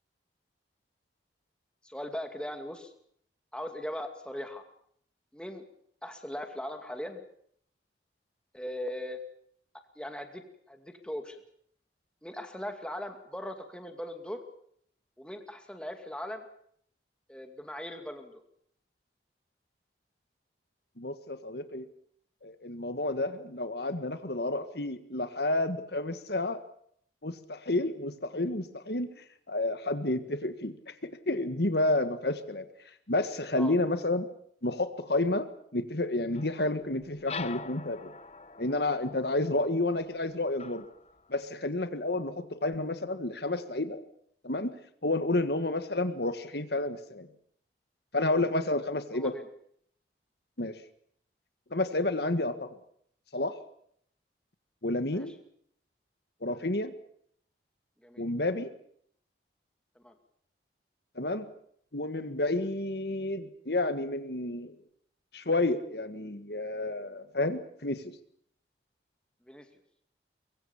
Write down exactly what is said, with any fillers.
سؤال بقى كده يعني، بص، عاوز اجابه صريحه. مين احسن لاعب في العالم حاليا؟ آه يعني هديك هديك تو اوبشن. مين احسن لاعب في العالم بره تقييم البالون دور؟ ومين احسن لاعب في العالم آه بمعايير البالون دور؟ بص يا صديقي، الموضوع ده لو قعدنا ناخد الآراء فيه لحد قيام الساعة، مستحيل مستحيل مستحيل آه، حد يتفق فيه. دي بقى ما فيهاش كلام. بس خلينا اه مثلا نحط قائمة نتفق، يعني دي الحاجة اللي ممكن نتفق فيها احنا الاثنين تقريبا، لأن أنا أنت عايز رأيي وأنا أكيد عايز رأيك برضه. بس خلينا في الأول نحط قائمة مثلا لخمس لعيبة، تمام؟ هو نقول إن هم مثلا مرشحين فعلا السنة دي. فأنا هقول لك مثلا خمس يلا لعيبة. بينا. ماشي. خمس لعيبة اللي عندي أعتقد صلاح ماشي. ولامين ورافينيا جميل. ومبابي، تمام. تمام. ومن بعيد يعني من شويه يعني آه، فاهم، فينيسيوس. فينيسيوس.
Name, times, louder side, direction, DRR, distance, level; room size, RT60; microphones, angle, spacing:
voice 1, 1.8-2.9 3.5-4.6 5.3-5.6 6.0-7.2 8.5-9.2 10.0-11.4 12.2-14.4 15.2-16.4 17.3-18.4 33.5-33.7 48.8-48.9 49.1-49.5 55.1-55.3 56.5-56.6 58.0-58.2 60.0-60.1 69.5-69.7, left 1 dB, 5° left, 5 dB, 2.4 m, -39 dB
voice 2, 21.0-21.9 22.4-26.6 27.2-30.8 31.0-32.7 33.1-34.3 34.6-35.5 35.7-38.1 38.6-40.8 41.3-44.0 44.4-44.7 45.0-47.3 48.1-49.3 50.6-50.8 51.7-52.7 53.3-53.6 54.8-55.3 56.4-56.9 58.2-58.7 61.1-61.4 61.9-64.8 65.3-68.2, left 2 dB, 60° left, 10 dB, 1.7 m, -30 dB
sound 1, 36.4-41.5, left 4 dB, 35° left, 1.0 m, -44 dB
24.0 x 23.5 x 7.2 m, 0.66 s
head